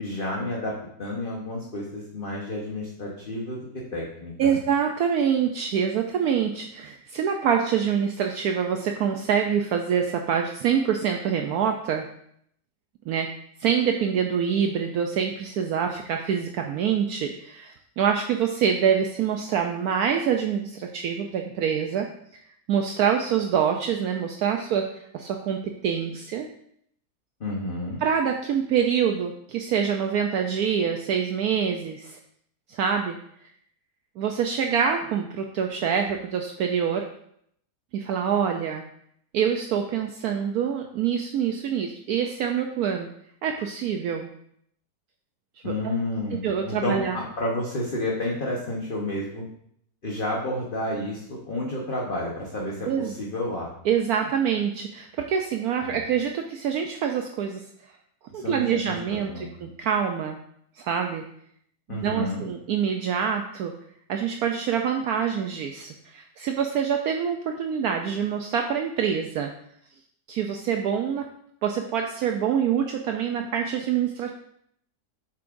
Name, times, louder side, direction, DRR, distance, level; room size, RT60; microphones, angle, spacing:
voice 1, 0.0-3.6 3.9-4.6 27.4-28.0 45.6-49.4 50.0-53.7 55.8-56.0 58.3-59.5 61.9-62.4, left 1 dB, 35° left, -3 dB, 1.1 m, -30 dB
voice 2, 4.4-12.1 13.1-13.3 13.6-22.1 22.3-22.4 22.7-24.8 25.1-26.5 28.0-32.2 32.7-33.2 34.2-37.1 37.9-38.8 39.3-43.1 43.4-44.3 45.6-45.7 46.3-47.2 52.9-53.1 53.8-57.6 58.3-60.4 60.8-61.2 62.0-63.7 64.1-69.5 70.3-71.3 71.6-74.3, right 7 dB, 70° right, 3 dB, 1.0 m, -25 dB
8.4 x 5.9 x 2.6 m, 0.69 s
omnidirectional pair, 1.8 m